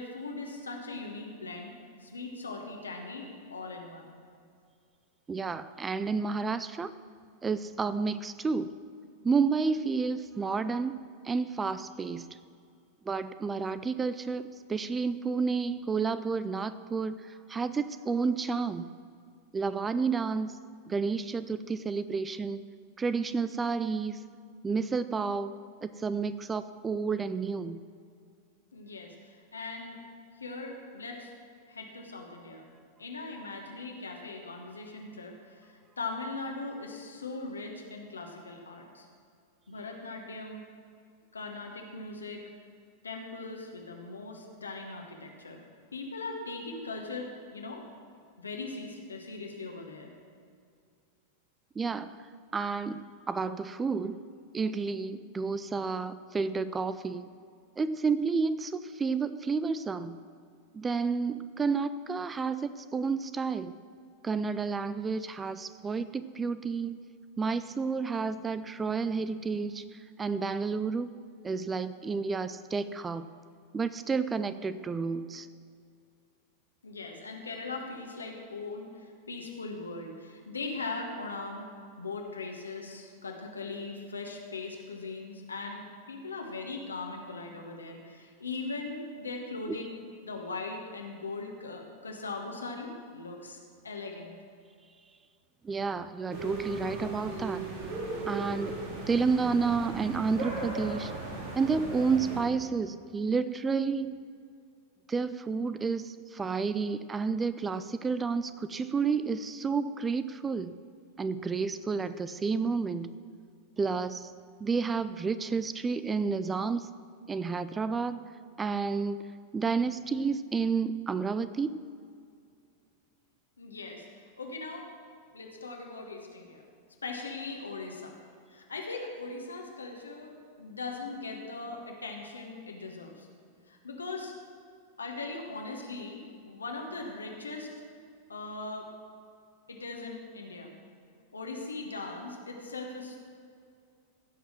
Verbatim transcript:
Their food is such a unique blend sweet, salty, tangy, all in one. Yeah, and in Maharashtra is a mix too. Mumbai feels modern and fast paced, but Marathi culture, especially in Pune, Kolhapur, Nagpur, has its own charm. Lavani dance, Ganesh Chaturthi celebration, traditional saris, misal pav, it's a mix of old and new. Yes, and here let's head to South India. In our imaginary cafe conversation trip, Tamil Nadu is so rich in classical arts. Bharatnatyam, Carnatic music, temples with the most stunning architecture. People are taking culture, you know, very se- uh, seriously over there. Yeah, and about the food, idli, dosa, filter coffee, it's simply it's so favor- flavorsome. Then Karnataka has its own style. Kannada language has poetic beauty, Mysore has that royal heritage, and Bangalore is like India's tech hub, but still connected to roots. Yes, and Kerala feels like own peaceful world. They have Onam, boat races, Kathakali, fish-based cuisines, and people are very calm and polite over there. Even their clothing, the white and gold ka- kasavu sari, looks elegant. Yeah, you are totally right about that. And Telangana and Andhra Pradesh and their own spices. Literally, their food is fiery and their classical dance Kuchipudi is so grateful and graceful at the same moment. Plus, they have rich history in Nizams in Hyderabad and dynasties in Amravati. Yes. Okay, now let's talk about East India, especially Odisha. I feel Odisha's culture doesn't get the attention it deserves because I'll tell you honestly, one of the richest uh, it is in India. Odissi dance itself is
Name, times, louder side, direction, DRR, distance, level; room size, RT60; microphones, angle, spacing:
voice 1, 0.0-1.7 2.0-4.1 28.7-30.0 30.3-31.3 31.7-32.6 33.0-39.1 39.7-40.6 41.3-42.4 43.0-45.6 45.9-47.8 48.4-50.1 76.8-81.7 82.0-93.6 93.8-94.3 123.6-124.9 125.3-126.6 127.0-128.2 128.5-133.3 133.7-134.3 135.0-137.7 138.3-138.9 139.7-140.7 141.3-143.2, left 3 dB, 75° left, 1 dB, 1.3 m, -40 dB
voice 2, 5.3-6.9 7.4-8.8 9.2-11.0 11.2-12.3 13.1-18.9 19.5-20.5 20.9-22.6 23.0-24.2 24.6-25.5 25.8-27.8 51.8-52.1 52.5-53.0 53.3-54.2 54.5-57.3 57.8-60.2 60.7-63.7 64.2-67.0 67.4-73.3 73.7-75.5 89.7-89.8 95.6-97.6 98.3-98.7 99.1-101.1 101.6-104.1 105.1-110.7 111.2-113.1 113.8-114.3 114.6-116.9 117.3-118.2 118.6-119.2 119.5-121.8, right 5 dB, 15° right, 13 dB, 0.4 m, -30 dB
sound 1, 96.3-102.4, right 3 dB, 50° right, 2.3 m, -37 dB
15.5 x 5.5 x 6.2 m, 2.3 s
figure-of-eight pair, 90°, 0 cm